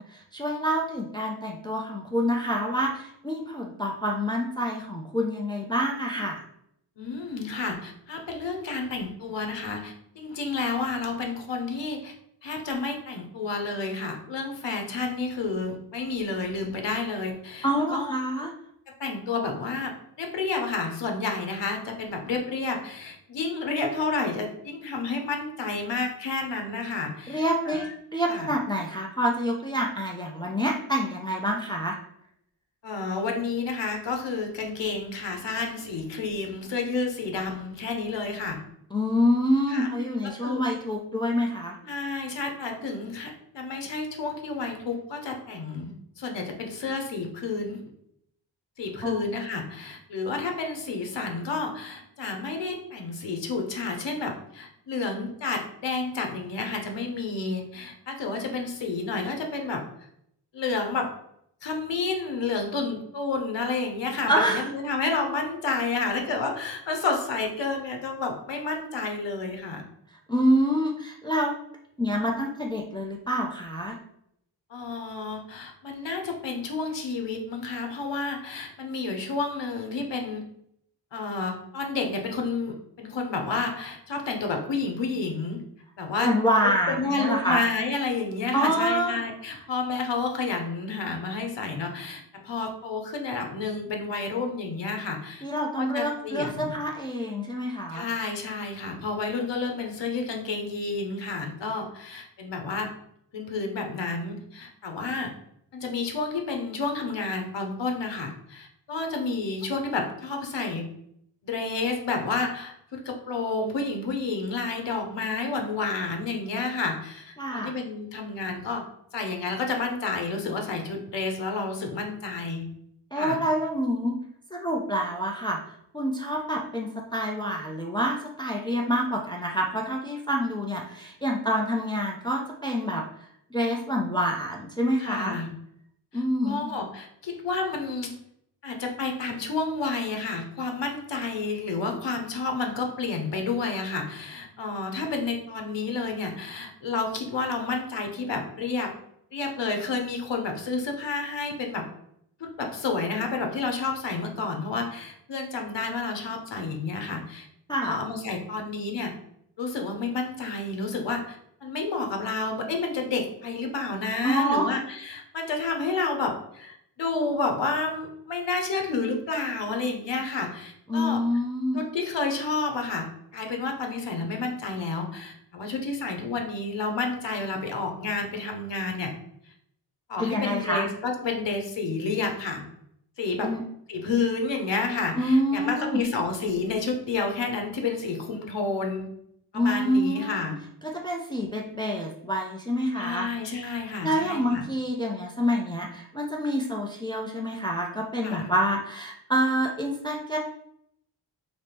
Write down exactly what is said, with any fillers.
ช่วยเล่าถึงการแต่งตัวของคุณนะคะว่ามีผลต่อความมั่นใจของคุณยังไงบ้างอะค่ะอืมค่ะถ้าเป็นเรื่องการแต่งตัวนะคะจริงๆแล้วอะเราเป็นคนที่แทบจะไม่แต่งตัวเลยค่ะเรื่องแฟชั่นนี่คือไม่มีเลยลืมไปได้เลยอ๋อเหรก็อคะจะแต่งตัวแบบว่าเรียบๆอะค่ะส่วนใหญ่นะคะจะเป็นแบบเรียบๆยิ่งเรียบเท่าไรจะยิ่งทำให้มั่นใจมากแค่นั้นน่ะค่ะเรียบอานี่เรียบขนาดค่ะ ไหนคะพอจะยกตัวอย่างอ่าอย่างวันเนี้ยแต่งยังไงบ้างคะเอ่อวันนี้นะคะก็คือกางเกงขาสั้นสีครีมเสื้อยืดสีดำแค่นี้เลยค่ะอืมค่ะเพราะอยู่ในช่วงก็คือวัยทุกข์ด้วยไหมคะใช่ๆแต่ถึงขจะไม่ใช่ช่วงที่วัยทุกข์ก็จะแต่งส่วนใหญ่จะเป็นเสื้อสีพื้นสีอ๋พื้นน่ะค่ะอหรือว่าถ้าเป็นสีสันก็จะไม่ได้แต่งสีฉูดฉาดเช่นแบบเหลืองจัดแดงจัดอย่างเงี้ยค่ะจะไม่มีถ้าเกิดว่าจะเป็นสีหน่อยก็จะเป็นแบบเหลืองแบบขมิ้นเหลืองตุ่นๆอะไรอย่างเงี้ยค่ะแบบเนี้ยมันจะทำให้เรามั่นใจอะค่ะถ้าเกิดว่ามันสดใสเกินเนี่ยจะแบบไม่มั่นใจเลยค่ะ อืมแล้วอย่างเงี้ยมาตั้งแต่เด็กเลยหรือเปล่าคะเออมันน่าจะเป็นช่วงชีวิตมั้งคะเพราะว่ามันมีอยู่ช่วงหนึ่งที่เป็นเอ่อตอนเด็กเนี่ยเป็นคนเป็นคนแบบว่าชอบแต่งตัวแบบผู้หญิงๆแบบว่าหวาชุดเสื้อนๆเนี่ยเหรอคะผ้าลูกไม้อะไรอย่างเงี้ยอ๋อค่ะใช่ๆพ่อแม่เขาก็ขยันหามาให้ใส่เนาะแต่พอโตขึ้นระดับหนึ่งเป็นวัยรุ่นอย่างเงี้ยค่ะที่เราต้องก็จะเลือกเลือกเปลี่ยน เสื้อผ้าเองใช่ไหมคะใช่ใช่ค่ะพอวัยรุ่นก็เริ่มเป็นเสื้อยืดกางเกงยีนส์ค่ะก็เป็นแบบว่าพื้นๆแบบนั้นแต่ว่ามันจะมีช่วงที่เป็นช่วงทำงานตอนต้นน่ะค่ะก็จะมีช่วงที่แบบชอบใส่เดรสแบบว่าชุดกระโปรงผู้หญิงๆลายดอกไม้หวานๆอย่างเงี้ยค่ะค่ะตอนที่เป็นทำงานก็ใส่อย่างงั้นแล้วก็จะมั่นใจรู้สึกว่าใส่ชุดเดรสแล้วเรารู้สึกมั่นใจเอ๊ะแล้วค่ะ อย่างงี้สรุปแล้วอะค่ะคุณชอบแบบเป็นสไตล์หวานหรือว่าสไตล์เรียบมากกว่ากันนะคะเพราะเท่าที่ฟังดูเนี่ยอย่างตอนทำงานก็จะเป็นแบบเดรสหวานๆใช่ไหมคะค่ะอือฮึก็คิดว่ามันอาจจะไปตามช่วงวัยอะค่ะความมั่นใจหรือว่าความชอบมันก็เปลี่ยนไปด้วยอะค่ะเอ่อถ้าเป็นในตอนนี้เลยเนี่ยเราคิดว่าเรามั่นใจที่แบบเรียบเรียบเลยเคยมีคนแบบซื้อเสื้อผ้าให้เป็นแบบชุดแบบสวยนะคะเป็นแบบที่เราชอบใส่เมื่อก่อนเพราะว่าเพื่อนจำได้ว่าเราชอบใส่อย่างเงี้ยค่ะค่ะพอเอามาใส่ตอนนี้เนี่ยรู้สึกว่าไม่มั่นใจรู้สึกว่ามันไม่เหมาะกับเราเอ๊ะมันจะเด็กไปหรือเปล่านะอ๋อหรือว่า มันจะทำให้เราแบบดูแบบว่าไม่น่าเชื่อถือหรือเปล่าอะไรอย่างเงี้ยค่ะอืก็มชุดที่เคยชอบอะค่ะกลายเป็นว่าตอนนี้ใส่แล้วไม่มั่นใจแล้วแต่ว่าชุดที่ใส่ทุกวันนี้แล้วมั่นใจเวลาไปออกงานไปทำงานเนี่ยต่อเป็นให้เป็นเดรยังไงคะสก็จะเป็นเดรสสีเรียบค่ะสีแบบเป็นสีพื้นอย่างเงี้ยค่ะอือย่างมากก็มมีสองสีในชุดเดียวแค่นั้นที่เป็นสีคุมโทนปอืระมาณนี้มค่ะก็จะเป็นสีเบสๆไว้ใช่ไหมใช่คะใช่ค่ะแล้วใช่อย่างบางทีค่ะเดี๋ยวเนี้ยสมัยเนี้ยมันจะมี social ใช่ไหมคะก็เป็นแบบค่ะ ว่าเอ่อ Instagram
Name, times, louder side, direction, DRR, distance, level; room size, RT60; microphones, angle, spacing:
voice 1, 0.0-6.5 17.6-18.5 27.3-27.9 28.1-32.0 38.9-41.8 49.0-49.3 64.3-64.6 70.3-71.5 72.0-74.0 86.2-87.6 88.5-89.2 95.4-98.1 117.4-117.7 123.1-124.1 124.5-125.6 125.9-133.0 133.5-135.4 136.1-136.7 157.7-157.9 164.2-164.7 170.9-171.8 180.2-180.9 183.4-183.6 185.2-186.0 189.5-190.4 191.0-193.3 194.0-200.4, equal, 10° left, 0 dB, 0.4 m, -27 dB
voice 2, 7.0-12.1 12.4-18.1 18.9-27.9 28.3-28.5 32.8-38.6 39.7-39.9 40.2-40.6 41.8-47.8 48.8-59.8 60.5-61.1 61.6-69.9 74.7-80.5 81.1-85.6 86.0-86.3 86.6-95.4 95.8-96.7 97.9-102.9 103.3-105.3 105.7-110.8 111.4-118.8 119.1-122.7 123.1-123.4 135.0-135.5 136.1-138.1 138.6-148.9 149.3-151.8 152.4-157.5 157.8-159.1 159.6-171.2 171.7-179.1 180.1-182.6 183.2-183.5 183.9-189.1 189.5-190.6 193.0-194.6 198.2-198.5, left 4 dB, 70° left, 3 dB, 0.9 m, -30 dB
3.3 x 3.0 x 4.4 m, 0.71 s
wide cardioid pair, 165°, 45 cm